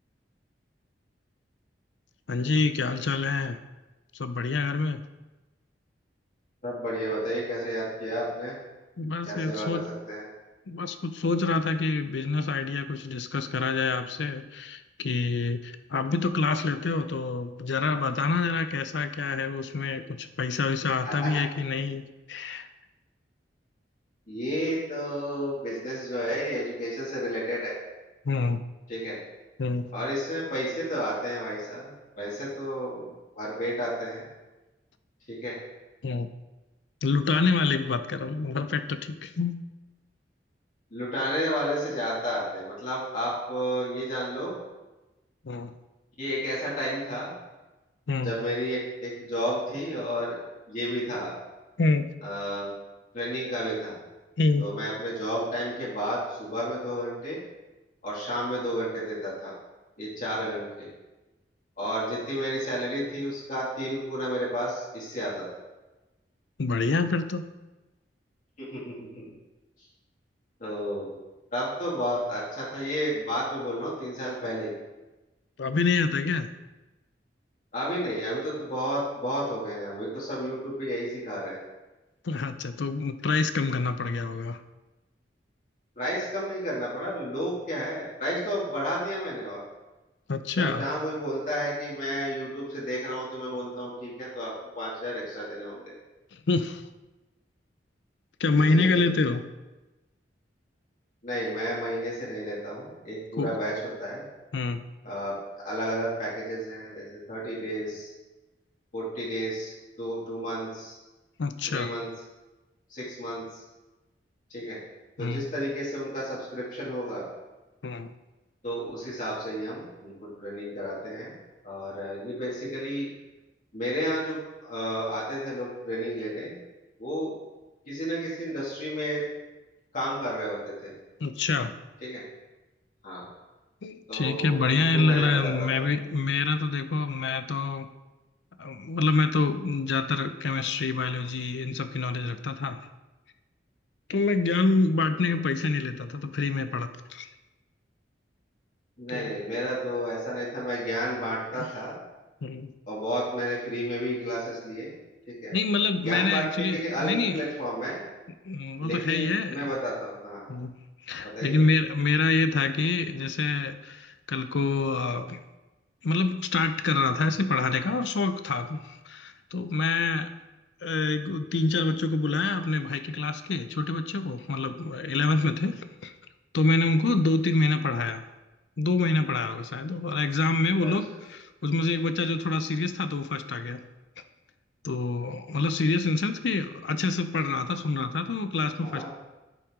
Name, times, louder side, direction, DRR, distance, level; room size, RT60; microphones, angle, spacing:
voice 1, 2.3-3.6 4.1-5.0 9.0-9.9 10.7-22.7 28.2-28.6 29.6-29.9 36.0-36.3 37.0-39.6 45.4-45.7 48.1-48.3 51.8-52.1 54.4-54.7 66.6-67.5 75.6-76.5 82.2-84.6 90.3-90.8 96.3-96.8 98.4-99.4 103.4-103.5 104.5-104.8 111.4-111.9 115.2-115.5 117.8-118.1 131.2-131.7 133.8-137.9 138.6-142.8 144.1-147.3 149.1-149.3 151.6-151.7 152.4-152.7 155.5-157.4 158.4-159.7 160.5-160.7 161.1-165.4 166.0-170.3 170.8-176.1 176.5-178.2 178.8-183.8 184.8-189.1, left 3 dB, 80° left, 11 dB, 0.5 m, -27 dB
voice 2, 6.6-8.6 9.2-9.8 10.1-10.3 21.0-21.3 24.3-27.8 28.9-29.2 29.9-34.3 35.3-35.6 40.9-44.5 46.2-47.3 48.2-50.4 50.7-51.3 52.2-52.7 53.1-54.0 54.6-57.4 58.0-59.5 60.0-60.9 61.8-65.5 68.6-69.2 70.6-71.1 71.5-74.7 77.7-81.6 86.0-89.6 90.6-95.9 98.7-98.9 101.2-104.3 105.0-105.4 105.6-108.1 108.9-110.9 111.7-112.1 112.9-113.6 114.5-114.8 115.2-117.2 118.6-121.3 121.6-123.1 123.7-126.6 127.0-127.3 127.9-129.2 129.9-130.9 132.0-132.2 133.0-133.3 134.1-135.9 145.2-145.3 149.0-151.9 152.9-154.9 155.3-155.5 156.0-158.0 158.8-160.5 161.2-161.8 180.8-180.9 188.8-189.1, equal, 45° left, -6 dB, 2.3 m, -32 dB
10.5 x 5.7 x 3.7 m, 1.1 s
head